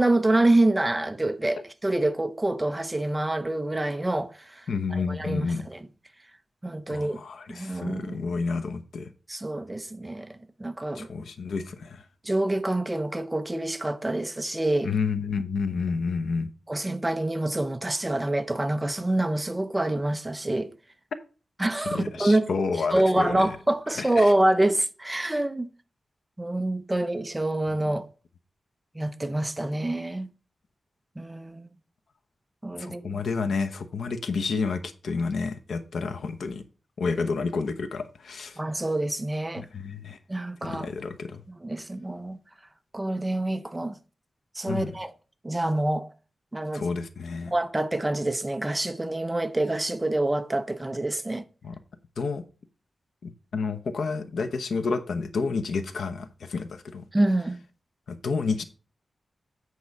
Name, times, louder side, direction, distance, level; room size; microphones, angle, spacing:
voice 1, 0.0-4.6 4.9-5.9 6.6-7.2 7.5-8.2 9.3-11.1 12.2-14.9 16.7-20.7 21.6-22.5 22.9-25.7 26.4-28.1 28.9-30.3 31.2-31.7 32.6-33.2 38.6-39.6 40.3-40.9 41.5-42.4 42.9-44.0 44.6-45.1 45.4-46.1 46.5-46.8 47.5-51.4 57.1-57.6, right 1 dB, 15° right, 0.6 m, -26 dB
voice 2, 4.7-5.7 6.9-9.1 10.9-12.0 14.8-16.5 21.9-23.5 24.2-24.3 32.8-36.6 37.0-38.6 39.6-40.2 40.7-41.4 44.7-44.9 46.7-47.5 51.6-51.7 52.2-52.4 53.2-57.0 58.1-58.6, left 4 dB, 85° left, 0.9 m, -30 dB
8.4 x 4.7 x 5.3 m
wide cardioid pair, 180°, 0 cm